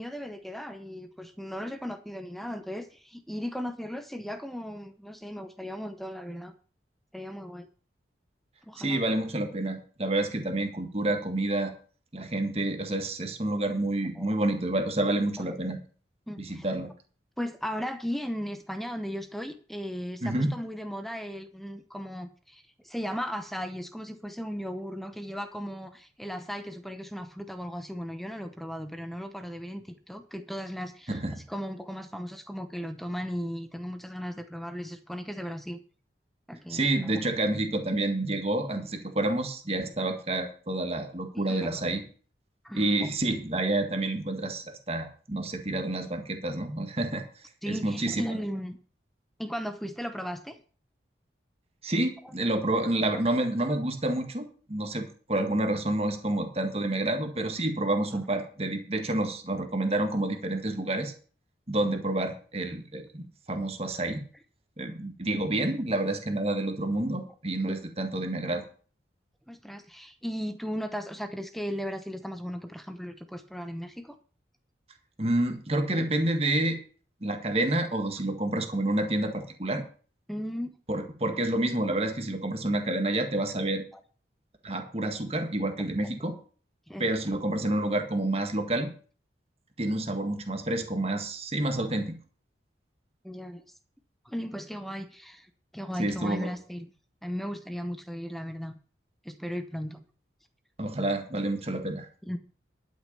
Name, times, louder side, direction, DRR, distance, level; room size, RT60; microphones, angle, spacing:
voice 1, 0.0-6.5 7.1-7.7 8.7-9.0 11.6-11.7 14.2-14.3 15.4-15.7 16.3-16.7 17.4-31.2 31.5-35.8 36.5-37.1 41.5-41.8 42.6-43.1 47.6-48.8 49.4-50.6 69.5-74.2 80.3-80.7 86.9-87.1 93.2-93.6 94.2-95.5 95.7-96.9 97.2-98.7 99.2-100.0 102.2-102.4, equal, ahead, 9 dB, 0.8 m, -36 dB
voice 2, 8.8-11.7 12.1-15.8 16.4-16.9 20.2-20.5 31.1-31.4 36.7-42.0 42.7-47.2 47.7-48.2 51.8-61.1 61.7-64.2 64.8-68.6 75.2-76.8 77.2-79.8 80.9-83.8 84.6-86.3 87.0-88.9 89.8-92.2 96.0-96.5 100.8-102.1, right 1 dB, 30° right, 5 dB, 1.8 m, -29 dB
12.0 x 6.4 x 6.8 m, 0.41 s
head